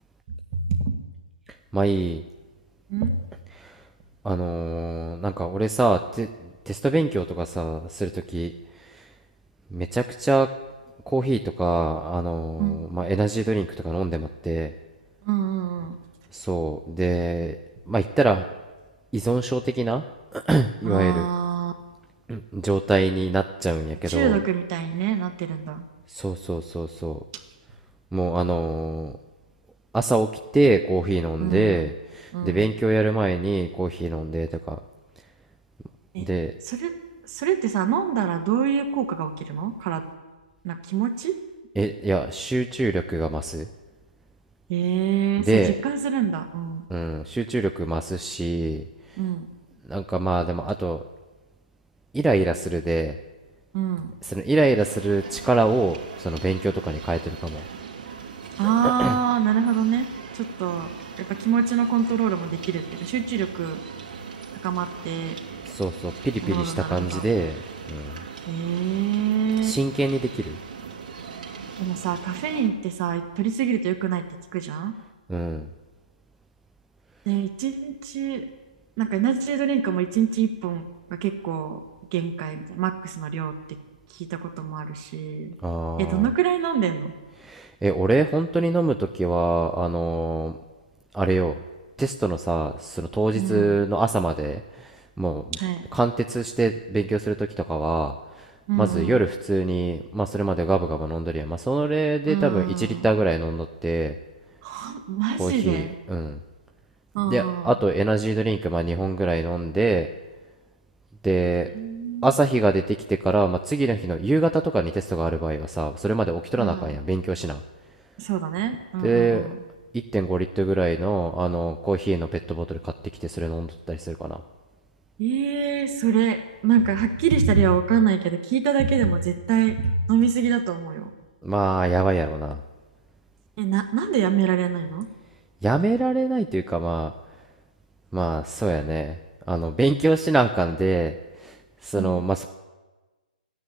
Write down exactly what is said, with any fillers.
まあいい。ん。あのーなんか俺さ、テ、テスト勉強とかさ、するとき、めちゃくちゃコーヒーとか、あうん。のーまあエナジードリンクとか飲んでまって、うんうんうん。そう。で、まあ言ったら依存症的な、いわゆるああ、状態になっちゃうんやけど、中毒みたいにね、なってるんだ。そうそうそうそう。もうあのー朝起きてコーヒー飲んうん。で、で、うん。勉強やる前にコーヒー飲んでとか、え、で、それ、それってさ、飲んだらどういう効果が起きるのから、な、気持ち。え、いや、集中力が増す。ええー、それ実で、感するんだ。うん。うん、集中力増すし、うん。なんかまあでも、あと、イライラするで、うん。そのイライラする力を、その勉強とかに変えてるかも。ああ、なるほどね。ちょっと、やっぱ気持ちのコントロールもできるっていうか、集中力高まってそうそう、ピリピリしたなるほどなるほど。感じで、ええ。真剣にできる。でもさ、カフェインってさ、取りすぎると良くないって聞くじゃん。うん。で、一日、なんかエナジードリンクも一日一本が結構限界みたいな、マックスの量って聞いたこともあるし。あえ、どのくあ。らい飲んでんの？え、俺、本当に飲むときは、あのーあれよ、テストのさ、その当日うん。の朝まで、もはい。う、貫徹して勉強するときとかは、うまず夜ん普通に、まあそれまでガブガブ飲んどるやん。まあそれうん。うで多分いちリッターぐん。らい飲んどって、マコーヒー、ジで。うん。うで、あん。とエナジードリンク、まあにほんぐらい飲んで、で、朝日が出てきてから、まあ次の日の夕方とかにテストがある場合はさ、それまで起きとらなあかんやん。うん。勉強しな。そうだね。うんうんうで、ん。いってんごリットルぐらいの、あの、コーヒーのペットボトル買ってきて、それ飲んどったりするかな。ええー、それ、なんかはっきりした例はわかんないけど、聞いただけでも絶対飲みすぎだと思うよ。まあ、やばいやろな。え、な、なんでやめられないの？やめられないというか、まあ、まあ、そうやね。あの、勉強しなあかんで、その、うん。まあ、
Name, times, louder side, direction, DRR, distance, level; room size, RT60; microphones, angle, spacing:
voice 1, 1.7-2.2 3.5-3.8 4.2-9.1 9.7-10.5 11.1-14.7 16.3-17.6 17.9-18.4 19.1-20.0 20.3-21.3 22.3-24.4 26.1-27.2 28.1-29.2 29.9-30.3 30.5-34.8 36.2-36.5 41.8-43.7 45.4-45.7 46.9-49.2 49.9-51.0 52.1-53.2 54.2-57.6 58.6-59.2 65.6-67.6 67.9-68.2 69.6-70.6 75.3-75.7 85.6-86.3 87.4-90.6 91.1-91.6 92.0-95.6 95.9-104.1 105.4-106.4 107.2-110.1 111.2-111.7 112.2-117.6 119.0-119.5 119.9-122.9 123.2-124.4 131.4-132.6 135.6-137.1 138.1-139.2 139.5-142.4, right 2 dB, 5° right, 5 dB, 0.5 m, -24 dB
voice 2, 15.2-16.0 20.8-21.7 24.1-25.8 31.4-31.9 32.3-32.7 36.1-36.3 36.6-36.9 37.3-40.0 40.6-41.3 44.7-46.8 49.2-49.5 53.7-54.1 58.6-60.1 60.3-60.9 61.2-63.8 64.6-65.4 66.4-67.3 68.5-69.8 71.8-74.2 74.5-74.9 77.2-78.4 79.0-81.8 82.1-83.5 84.1-85.6 86.0-87.1 93.3-93.8 95.6-95.8 98.7-99.2 102.3-103.1 104.6-105.9 107.1-107.7 111.7-112.3 116.6-117.0 118.2-119.6 125.2-131.1 133.6-135.1 141.9-142.2, right 8 dB, 35° right, 7 dB, 1.7 m, -25 dB
sound 1, 54.8-72.7, right 6 dB, 65° right, 2.8 m, -39 dB
14.0 x 9.6 x 9.3 m, 1.2 s
hypercardioid pair, 135°, 5 cm